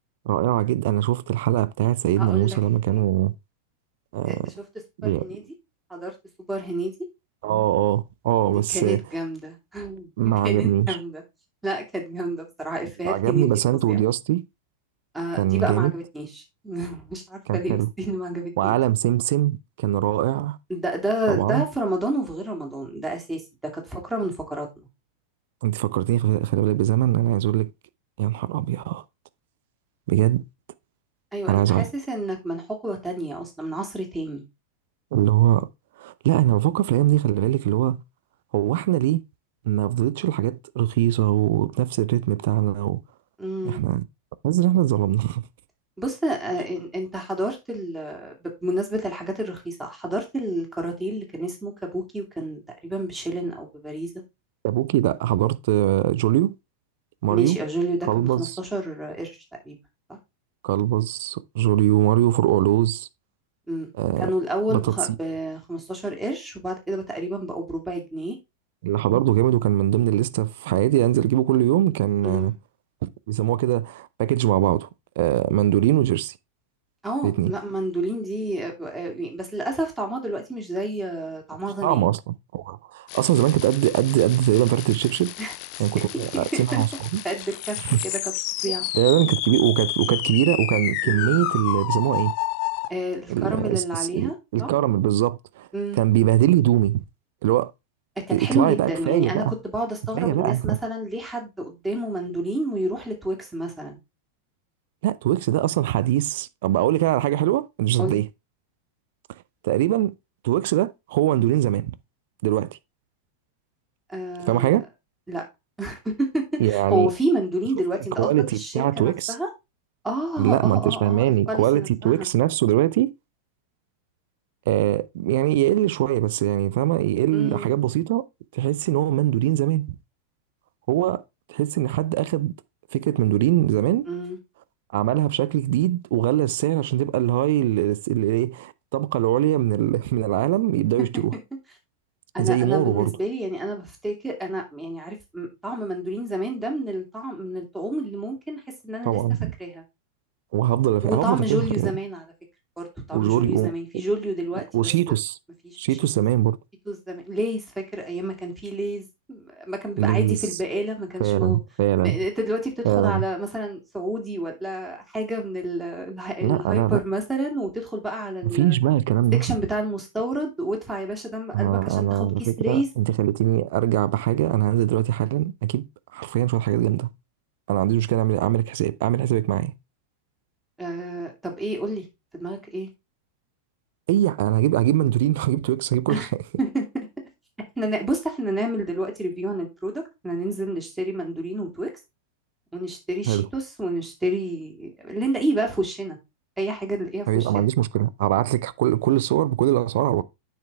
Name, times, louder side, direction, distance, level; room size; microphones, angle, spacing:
voice 1, 0.3-3.3 4.1-4.5 5.0-5.3 7.4-9.0 10.2-11.0 13.0-14.5 15.4-15.9 17.5-17.9 18.6-20.6 21.3-21.7 25.6-27.7 28.2-29.0 30.1-30.4 31.5-31.9 35.1-35.7 36.0-38.0 38.5-39.2 39.7-43.0 43.6-44.1 44.4-45.4 54.6-56.5 57.2-57.6 58.1-58.5 60.6-63.1 64.0-64.3 64.7-65.0 68.8-72.5 73.0-74.9 75.2-76.3 77.2-77.5 81.8-85.3 85.8-87.2 87.9-88.0 88.9-92.3 93.3-95.7 96.0-97.0 97.4-97.7 98.3-99.5 100.1-100.8 105.0-108.3 109.6-110.1 110.4-111.9 112.4-112.8 114.5-114.8 116.6-117.1 118.2-119.3 120.4-123.1 124.7-128.2 128.5-130.0 130.9-131.2 131.5-132.5 132.9-134.1 134.9-141.3 142.4-143.1 149.0-149.5 150.5-151.9 153.1-153.7 154.7-155.3 155.8-156.6 160.0-160.4 161.2-162.2 162.8-163.2 166.4-167.0 168.4-169.6 171.5-175.9 176.1-177.1 177.7-179.7 184.1-186.3 193.3-193.5 197.3-200.2, right 14 dB, 55° right, 0.5 m, -22 dB
voice 2, 2.2-2.6 2.9-3.0 4.3-4.6 5.0-5.4 5.9-6.1 6.5-6.9 8.5-11.2 11.6-13.5 13.9-14.0 15.1-18.8 20.7-24.7 31.3-34.4 43.4-43.8 46.0-54.1 57.3-59.4 59.6-59.8 63.7-63.9 64.2-68.4 72.2-72.5 77.0-82.1 85.4-85.5 86.5-86.8 87.2-87.8 88.2-88.3 88.6-88.9 91.0-91.3 92.9-94.7 95.7-96.0 98.3-104.0 108.0-108.2 114.1-114.7 115.3-115.4 115.8-119.5 120.0-122.3 127.3-127.7 134.1-134.4 141.0-141.2 142.3-149.2 149.6-149.8 151.0-152.2 152.8-154.9 155.6-155.8 156.9-161.6 162.0-168.8 169.4-172.9 180.8-182.0 182.3-182.9 186.1-186.3 186.6-187.1 187.8-191.9 192.7-196.2 196.6-197.6, right 1 dB, 10° right, 2.4 m, -29 dB
sound 1, 83.1-92.9, left 17 dB, 45° left, 0.4 m, -30 dB
7.2 x 5.9 x 3.4 m
figure-of-eight pair, 90°, 0 cm